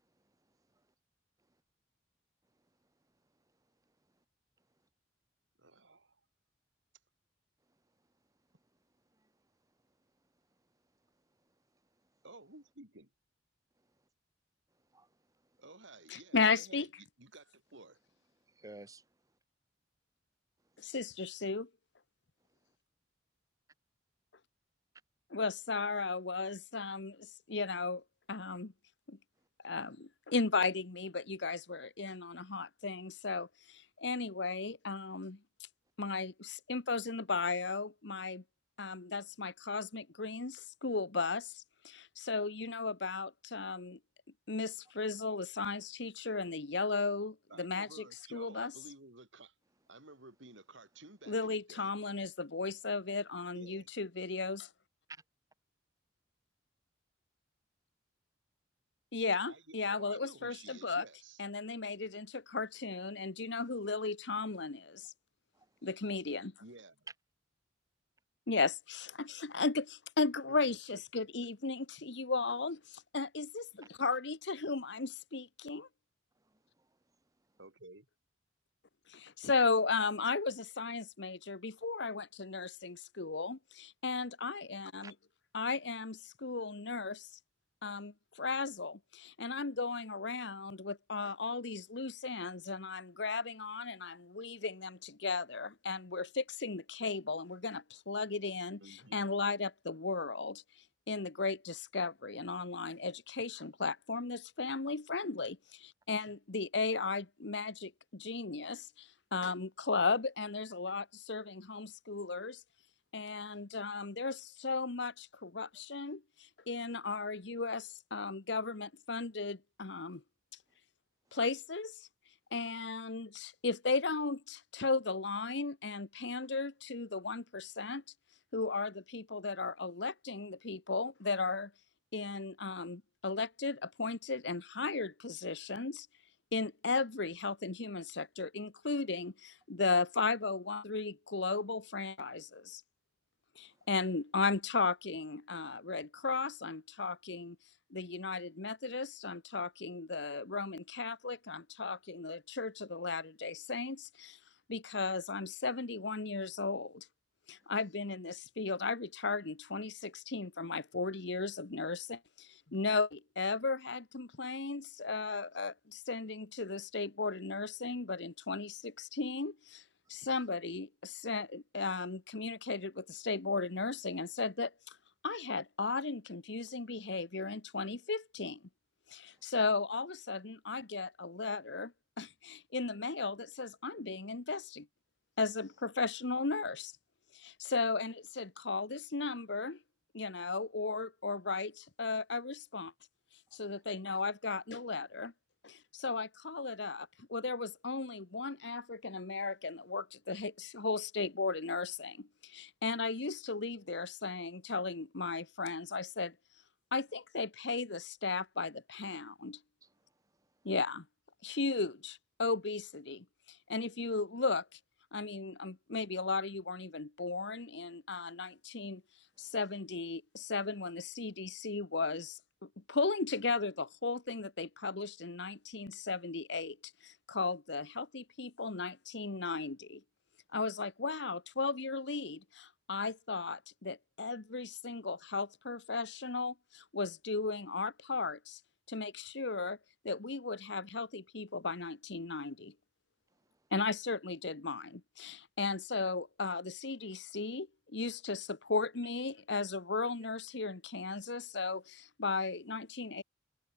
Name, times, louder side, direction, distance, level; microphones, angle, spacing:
voice 1, 5.6-6.2 12.2-13.1 15.6-16.9 17.2-18.0 47.5-49.5 49.9-51.9 53.5-53.9 59.4-61.4 66.6-67.1 70.5-71.3 77.6-78.1 98.8-99.2, right 2 dB, 85° right, 7.9 m, -54 dB
voice 2, 16.1-16.9 20.8-21.7 25.3-28.0 28.3-28.7 29.1-29.2 29.6-35.4 36.0-38.4 38.8-44.0 44.5-48.0 48.3-48.7 51.3-54.7 59.1-61.0 61.4-65.1 65.8-66.5 68.5-75.9 79.1-85.1 85.5-87.3 87.8-100.6 101.1-112.6 113.1-116.2 116.7-120.2 121.3-122.1 122.5-128.0 128.5-131.7 132.1-136.1 136.5-142.8 143.6-147.6 147.9-154.4 154.7-157.1 157.5-169.8 170.1-175.0 175.2-178.6 179.1-184.9 185.4-186.9 187.3-189.8 190.1-192.9 193.5-195.3 195.6-206.3 206.9-209.6 210.6-211.0 211.4-214.8 215.1-219.0 219.4-226.8 227.0-230.0 230.5-238.6 238.9-239.8 240.0-242.7 243.7-253.2, left 4 dB, 65° left, 1.1 m, -35 dB
voice 3, 18.5-19.1 47.8-47.9 55.1-55.2 65.5-65.7 76.4-77.0 85.0-85.1 121.3-121.4 143.6-143.7 179.3-179.5 193.5-193.6 209.8-209.9 219.5-219.6 243.5-243.6, right 2 dB, 20° right, 1.7 m, -54 dB
head